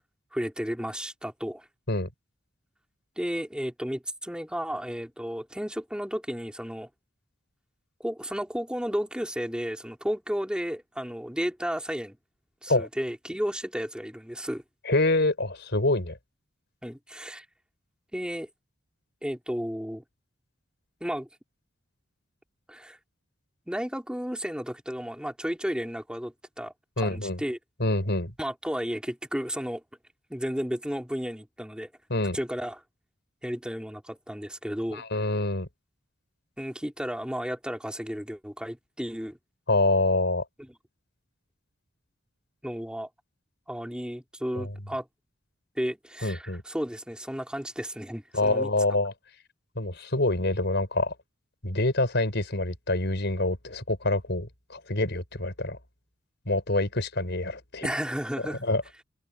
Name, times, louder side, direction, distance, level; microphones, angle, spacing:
voice 1, 0.3-1.7 3.2-6.9 8.0-12.2 12.6-14.6 16.8-17.5 18.1-18.5 19.2-20.0 21.0-21.3 22.7-23.0 23.7-27.6 28.4-29.8 30.3-31.9 32.3-32.8 33.4-35.0 36.6-39.4 42.6-43.1 43.7-45.1 45.8-48.7 57.8-58.6, equal, 5° right, 3.9 m, -33 dB
voice 2, 14.9-16.2 27.0-27.4 27.8-28.3 32.1-32.4 34.9-35.7 39.7-40.5 44.6-44.7 46.2-46.6 48.3-49.1 49.8-51.1 51.6-55.8 56.5-57.9 58.6-58.8, left 2 dB, 60° left, 5.7 m, -26 dB
head